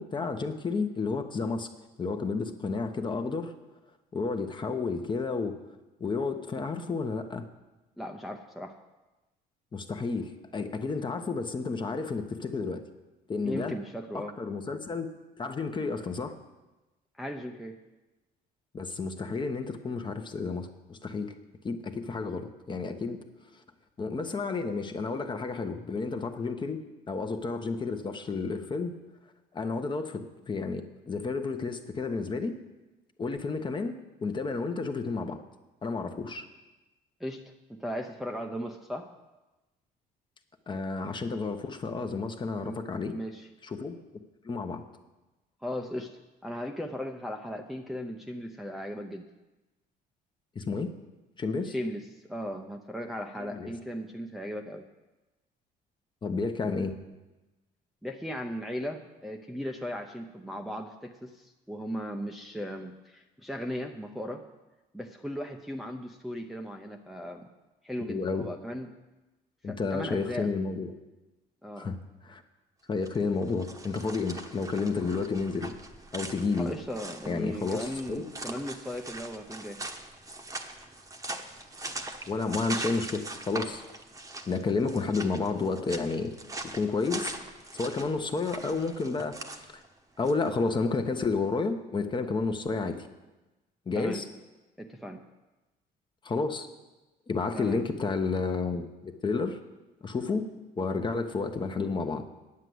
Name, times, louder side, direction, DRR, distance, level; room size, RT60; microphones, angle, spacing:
voice 1, 0.0-1.7 2.0-3.5 4.1-5.5 6.0-7.4 9.7-12.8 13.3-13.7 14.1-15.1 15.4-16.3 18.7-21.3 21.6-23.2 24.0-26.8 27.1-28.9 29.5-32.5 33.2-35.4 35.8-36.4 40.7-43.1 43.6-44.0 44.4-44.8 50.5-50.9 51.4-51.7 53.4-53.7 56.2-57.0 68.1-68.5 69.6-70.9 71.8-72.0 72.2-72.4 72.9-75.7 76.1-76.7 77.3-78.2 82.3-83.8 84.5-86.3 86.6-87.4 87.7-89.8 90.2-93.1 93.9-94.2 96.2-96.7 97.3-99.6 100.0-100.4 100.8-102.2, left 4 dB, 30° left, 6 dB, 1.0 m, -31 dB
voice 2, 8.0-8.8 13.4-14.4 17.2-17.8 37.2-39.1 42.6-43.5 45.6-49.3 51.7-54.8 58.0-64.5 64.9-67.5 67.8-68.9 69.6-70.5 71.6-71.9 76.6-79.8 93.9-94.2 94.8-95.2 97.5-97.8, equal, ahead, 2 dB, 0.7 m, -37 dB
Footsteps Walking Boot Muddy Puddles-Water-Squelch, 72.9-90.6, right 2 dB, 20° right, 1.1 m, -41 dB
9.7 x 8.2 x 7.8 m, 1.1 s
cardioid pair, 110°, 17 cm